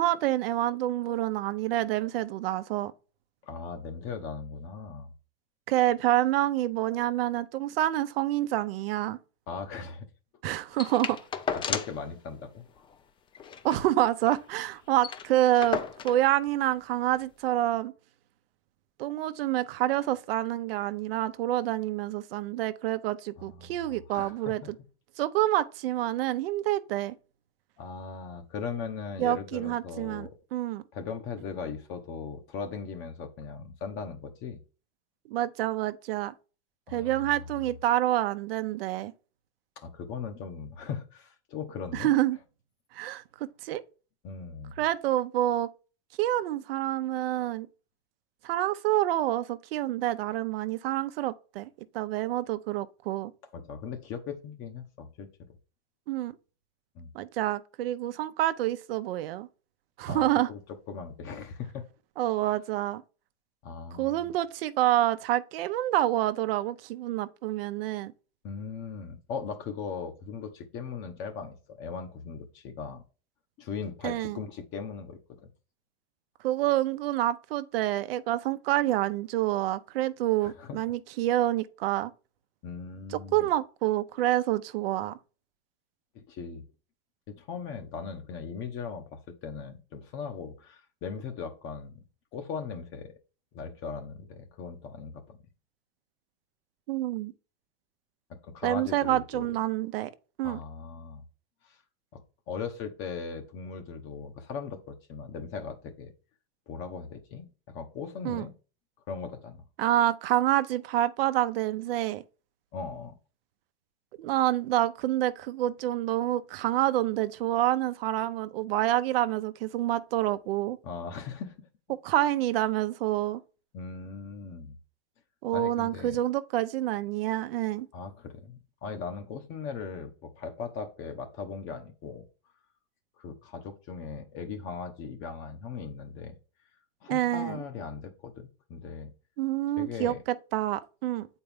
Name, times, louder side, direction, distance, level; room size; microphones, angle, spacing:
voice 1, 0.0-2.9 5.7-9.2 10.4-11.2 13.6-15.8 16.0-17.9 19.0-24.6 25.2-27.1 29.2-30.8 35.3-36.3 36.9-39.1 41.9-42.4 42.9-43.8 44.8-45.7 46.2-47.7 48.4-51.7 51.9-53.3 56.1-56.3 57.1-59.5 60.0-60.5 62.2-63.0 64.0-68.1 74.0-74.4 76.4-82.1 83.1-85.2 96.9-97.3 98.6-100.1 100.4-100.6 108.2-108.5 109.8-112.2 114.2-120.8 122.0-123.4 125.4-127.9 137.1-137.6 139.4-140.1 140.5-141.3, right 14 dB, 80° right, 0.7 m, -27 dB
voice 2, 3.4-5.1 9.5-10.1 11.5-12.6 23.4-24.7 27.8-30.3 30.9-34.6 36.9-37.6 39.8-42.1 44.2-44.8 53.5-55.3 56.9-57.1 60.1-60.6 60.9-61.8 63.6-64.3 68.4-73.0 73.6-75.5 80.4-80.8 82.6-83.5 86.1-86.6 87.3-91.9 92.3-93.1 93.5-95.4 98.3-99.5 100.4-101.2 101.6-101.8 102.1-102.2 102.5-106.1 106.7-108.5 109.1-109.6 112.7-113.1 120.8-121.7 123.7-124.8 125.5-126.2 127.9-132.2 133.2-136.4 137.0-139.1 139.8-140.2, left 5 dB, 45° left, 1.0 m, -39 dB
sound 1, 10.8-12.1 12.4-12.5 12.8-13.0 13.4-14.4 14.7-14.8 15.0-16.3 17.2-17.3, left 6 dB, 15° left, 0.4 m, -34 dB
7.8 x 4.5 x 3.5 m
supercardioid pair, 145°, 29 cm